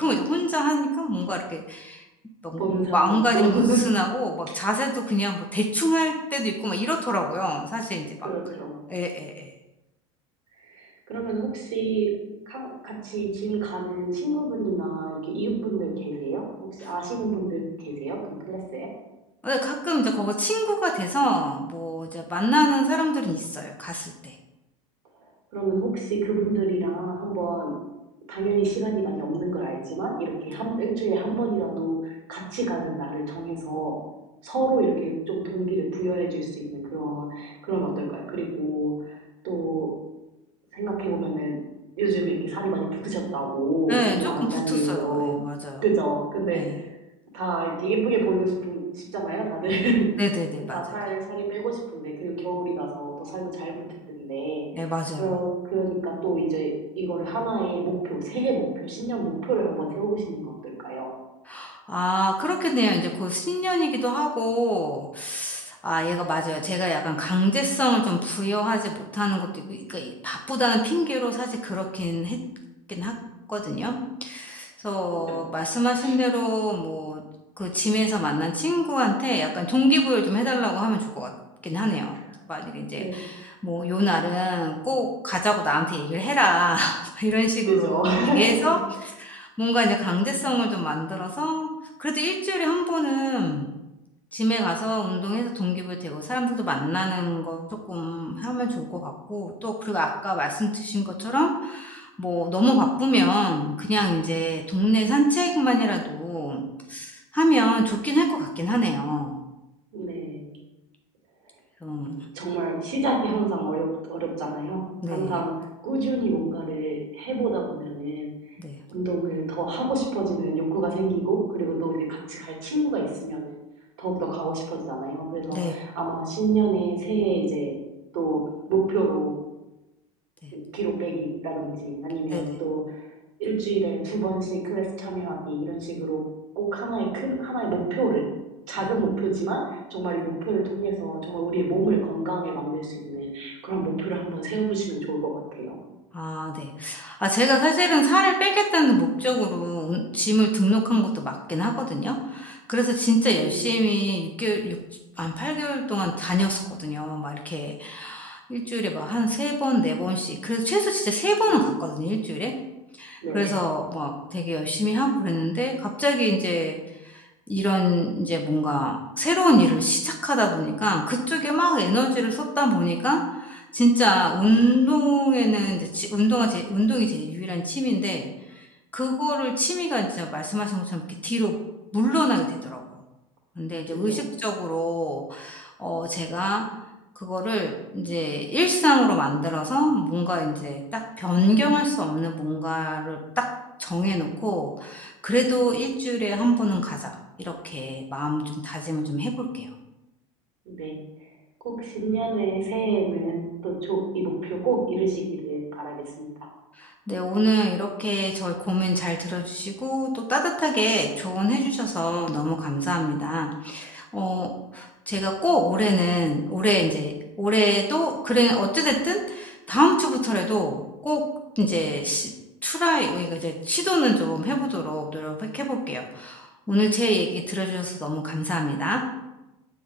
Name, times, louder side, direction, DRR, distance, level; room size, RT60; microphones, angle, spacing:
voice 1, 0.0-2.0 2.4-8.3 8.9-9.5 16.8-16.9 19.4-24.4 43.9-45.8 46.5-46.7 50.2-50.8 54.7-55.3 61.5-72.4 72.9-73.1 73.5-77.2 77.6-81.3 81.6-82.2 82.5-91.7 92.0-93.7 94.3-106.6 106.9-109.4 111.8-112.2 115.0-115.4 118.6-118.8 125.5-125.7 130.4-130.5 132.3-132.4 146.1-154.8 155.2-162.5 163.0-166.8 167.0-178.3 178.6-178.7 178.9-181.6 181.9-182.8 183.6-186.7 187.2-193.4 193.8-199.7 206.8-217.1 217.4-221.2 221.6-222.3 222.6-229.0, equal, 10° left, 1 dB, 0.9 m, -25 dB
voice 2, 2.6-3.8 8.2-8.8 10.7-12.1 12.5-16.4 16.8-18.2 18.5-18.9 25.5-27.7 28.3-34.0 34.4-39.2 39.4-39.9 40.7-41.6 42.0-45.4 45.8-46.9 47.3-50.1 50.7-53.8 54.2-54.9 55.2-61.1 75.3-75.4 76.0-76.2 82.9-83.2 87.7-88.7 109.9-110.5 112.3-115.5 115.8-118.3 118.9-123.6 124.0-127.8 128.1-128.4 128.7-129.4 130.5-133.0 133.4-136.2 136.6-138.3 138.7-145.7 153.4-153.6 161.5-161.6 163.2-163.5 182.1-182.2 183.9-184.3 200.7-201.0 201.6-206.3, right 3 dB, 65° right, -2 dB, 2.3 m, -27 dB
7.2 x 3.5 x 4.9 m, 0.99 s
hypercardioid pair, 80°, 18 cm